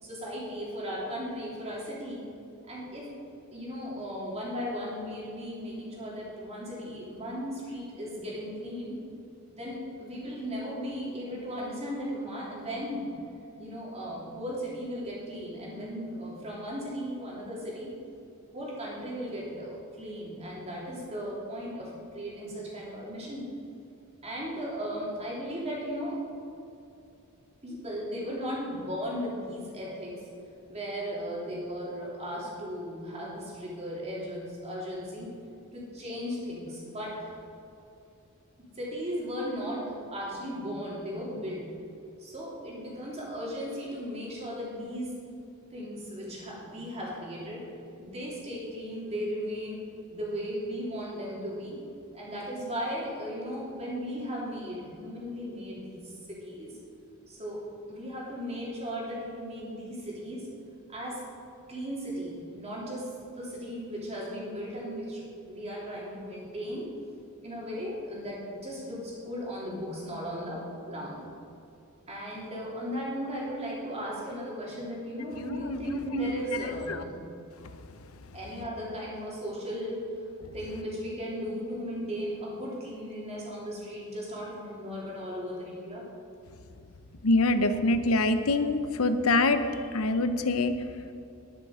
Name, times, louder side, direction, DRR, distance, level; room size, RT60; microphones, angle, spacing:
voice 1, 0.0-2.2 2.7-3.1 3.5-9.0 9.5-13.1 13.6-17.9 18.5-23.4 24.2-26.2 27.6-30.1 30.7-35.3 35.7-37.4 38.6-39.8 40.1-41.6 42.2-45.2 45.7-47.6 48.0-49.8 50.1-51.8 52.1-56.7 57.3-57.6 57.9-60.5 60.9-61.2 61.7-63.1 63.4-65.2 65.5-66.8 67.4-71.2 72.1-77.1 78.3-80.0 80.5-86.0, equal, 30° right, -5 dB, 3.2 m, -36 dB
voice 2, 75.4-77.0 87.2-89.6 89.9-90.7, left 2 dB, 85° left, 10 dB, 0.8 m, -26 dB
11.0 x 10.5 x 4.9 m, 2.6 s
head